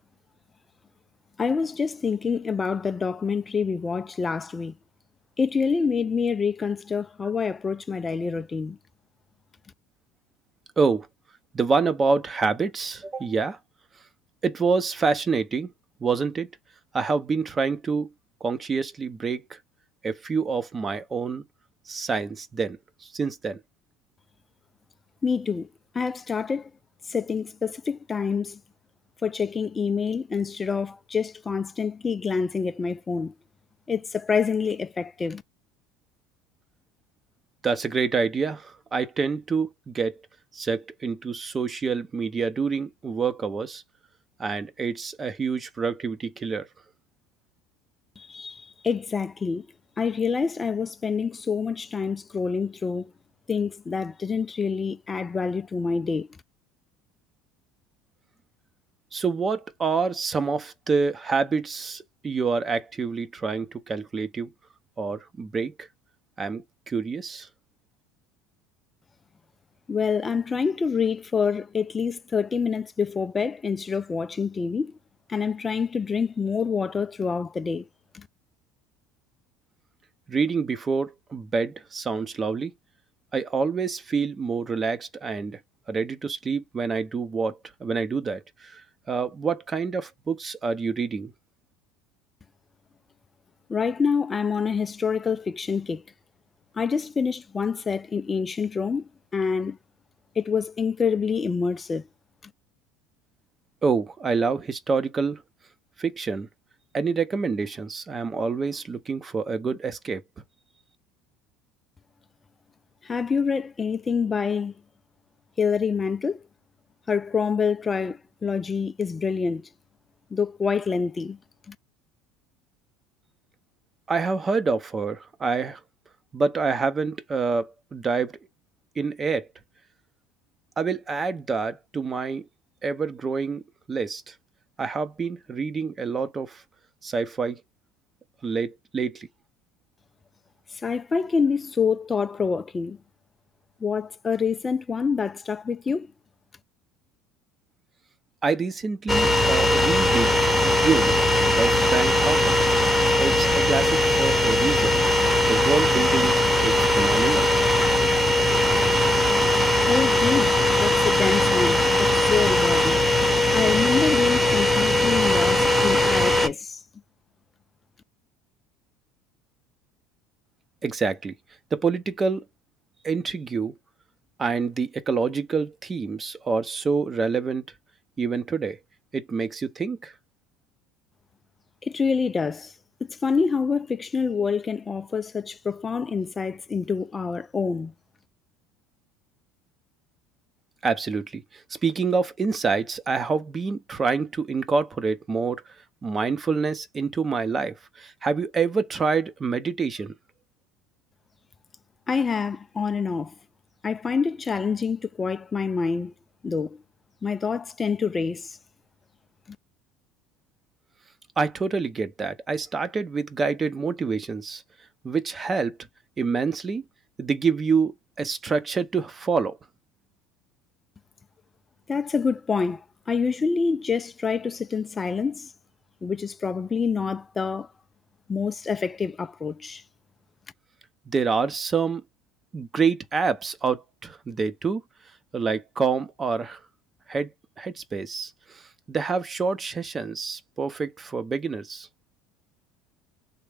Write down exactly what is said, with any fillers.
I was just thinking about the documentary we watched last week. It really made me reconsider how I approach my daily routine. Oh, the one about habits? Yeah, it was fascinating, wasn't it? I have been trying to consciously break a few of my own signs then, since then. Me too. I have started setting specific times for checking email instead of just constantly glancing at my phone. It's surprisingly effective. That's a great idea. I tend to get sucked into social media during work hours, and it's a huge productivity killer. Exactly. I realized I was spending so much time scrolling through things that didn't really add value to my day. So, what are some of the habits you are actively trying to calculate or break? I'm curious. Well, I'm trying to read for at least thirty minutes before bed instead of watching T V, and I'm trying to drink more water throughout the day. Reading before bed sounds lovely. I always feel more relaxed and ready to sleep when I do what when I do that. Uh, what kind of books are you reading? Right now, I'm on a historical fiction kick. I just finished one set in ancient Rome, and it was incredibly immersive. Oh, I love historical fiction. Any recommendations? I am always looking for a good escape. Have you read anything by Hilary Mantel? Her Cromwell trilogy is brilliant, though quite lengthy. I have heard of her. I but I haven't uh, dived in yet. I will add that to my ever growing list. I have been reading a lot of sci fi late, lately. Sci fi can be so thought provoking. What's a recent one that stuck with you? I recently uh, reread Dune by Frank Herbert. It's a classic for a reason. The world building is phenomenal. Oh, dude, that's a dense one. It's so rewarding. I remember being completely lost in Arrakis. Exactly. The political intrigue and the ecological themes are so relevant even today. It makes you think. It really does. It's funny how a fictional world can offer such profound insights into our own. Absolutely. Speaking of insights, I have been trying to incorporate more mindfulness into my life. Have you ever tried meditation? I have on and off. I find it challenging to quiet my mind, though. My thoughts tend to race. I totally get that. I started with guided motivations, which helped immensely. They give you a structure to follow. That's a good point. I usually just try to sit in silence, which is probably not the most effective approach. There are some great apps out there too, like Calm or Head Headspace. They have short sessions perfect for beginners.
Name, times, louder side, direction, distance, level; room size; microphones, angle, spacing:
voice 1, 1.4-4.7 5.4-8.8 25.2-25.7 25.9-26.7 27.1-28.6 29.2-33.3 33.9-35.4 48.2-49.7 50.0-53.1 53.5-56.3 69.9-75.0 75.3-77.8 78.1-78.3 93.7-96.0 96.8-99.8 100.4-102.0 113.0-114.7 115.6-116.4 117.1-119.7 120.3-121.4 121.7-121.8 140.7-143.0 143.8-146.1 159.8-163.0 163.5-166.8 181.8-182.7 183.0-187.9 202.1-203.3 203.8-206.1 206.4-206.8 207.2-208.6 221.9-225.5 226.0-227.7 228.3-229.8, left 5 dB, 25° left, 0.3 m, -26 dB
voice 2, 10.8-11.1 11.5-13.6 14.4-15.7 16.0-16.5 16.9-18.1 18.4-19.6 20.0-21.4 21.9-23.6 37.6-40.1 40.5-43.8 44.4-46.7 59.1-64.5 65.0-65.9 66.4-67.5 80.3-82.7 83.3-85.6 85.9-88.8 89.1-91.3 103.8-105.4 106.0-106.5 106.9-110.2 124.1-125.8 126.3-128.3 129.0-129.5 130.8-132.5 132.8-133.6 133.9-134.3 134.8-136.6 137.0-137.6 138.4-139.3 148.4-150.3 150.6-151.2 151.5-152.6 153.2-155.0 155.4-157.5 170.8-171.3 171.7-172.4 173.0-173.7 174.4-177.6 178.2-178.8 179.1-180.1 190.8-191.4 191.8-195.6 196.0-200.1 211.4-214.6 215.0-215.8 216.2-216.8 217.2-219.6 231.1-232.0 232.5-234.8 235.3-236.6 237.1-237.3 237.6-238.6 238.9-241.9, right 5 dB, 30° right, 0.7 m, -27 dB
sound 1, 149.1-166.5, left 1 dB, 5° left, 0.8 m, -20 dB
3.2 x 2.1 x 3.4 m
supercardioid pair, 90°, 0 cm